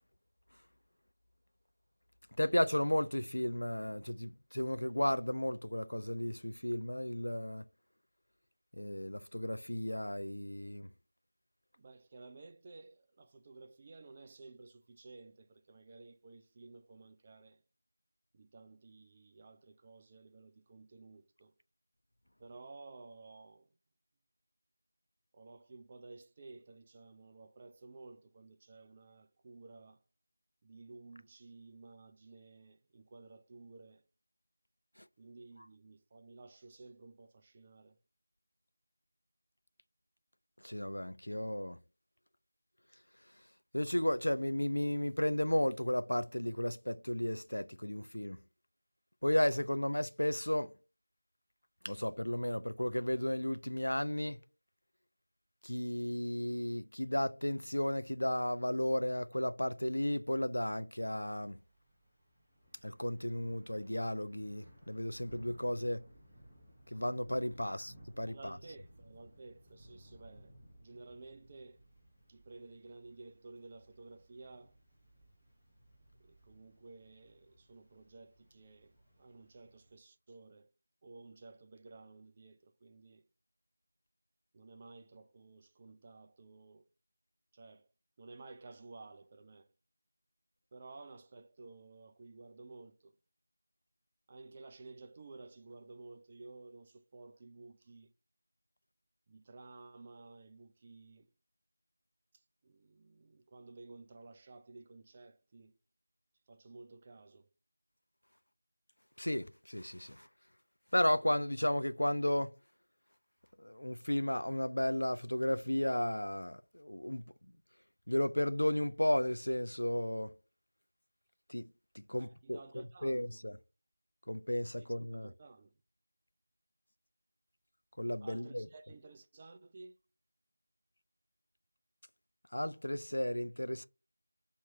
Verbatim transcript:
A te piacciono molto i film, eh, cioè ti- sei uno che guarda molto quella cosa lì sui film, eh, il, eh, la fotografia, i... Beh, chiaramente la fotografia non è sempre sufficiente perché magari poi il film può mancare di tante altre cose a livello di contenuto, però ho l'occhio un po' da esteta, diciamo, lo apprezzo molto quando c'è una cura di luci, immagine, inquadrature, quindi mi fa- mi lascio sempre un po' affascinare. Sì, vabbè, anch'io... Io ci, gua- cioè, mi, mi- mi- mi prende molto quella parte lì, quell'aspetto lì estetico di un film. Poi, dai, secondo me spesso, non so, perlomeno per quello che vedo negli ultimi anni, chi, chi dà attenzione, chi dà valore a quella parte lì, poi la dà anche a- al contenuto, ai dialoghi. Le vedo sempre due cose che vanno pari passo, di pari passo. All'altezza, all'altezza, sì, sì, beh, generalmente chi prende dei grandi direttori della fotografia eh, comunque sono progetti che hanno un certo spessore o un certo background dietro, quindi non è mai troppo scontato, cioè non è mai casuale per me, però è un aspetto a cui guardo molto. Anche la sceneggiatura ci guardo molto, io non sopporto i buchi di trama, i buchi mh, quando vengono tralasciati dei concetti, ci faccio molto caso. Sì, sì, sì, sì. Però quando diciamo che quando eh, un film ha una bella fotografia, un po- glielo perdoni un po', nel senso ti, ti Beh, com- ti dà già tanto, compensa, compensa sì, ti dà già con, tanto. con la Altre bellezza. serie interessanti? Altre serie interessanti.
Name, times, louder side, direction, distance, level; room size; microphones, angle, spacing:
voice 1, 2.4-7.6 8.8-10.9 40.6-41.8 43.7-48.4 49.2-50.7 51.8-54.4 55.6-61.6 62.8-66.0 66.9-68.6 109.2-110.3 110.9-112.6 113.6-117.2 118.1-120.3 121.5-121.7 122.0-123.5 124.3-125.3 128.0-128.6 132.5-133.9, left 1 dB, 70° left, 0.3 m, -34 dB
voice 2, 11.8-17.6 18.3-21.5 22.4-23.7 25.3-30.0 30.6-34.1 35.2-38.0 67.6-67.7 68.3-70.5 70.8-71.8 72.3-74.8 76.2-80.7 81.0-83.3 84.5-86.9 87.5-87.9 88.2-89.7 90.7-93.2 94.3-98.1 99.3-101.3 102.3-105.8 106.5-107.5 122.1-123.4 124.7-124.9 125.1-125.7 128.2-130.0, right 3 dB, 20° right, 0.3 m, -54 dB
Thunder / Rain, 61.5-79.9, right 1 dB, ahead, 0.9 m, -61 dB
5.8 x 2.8 x 3.2 m
figure-of-eight pair, 170°, 0 cm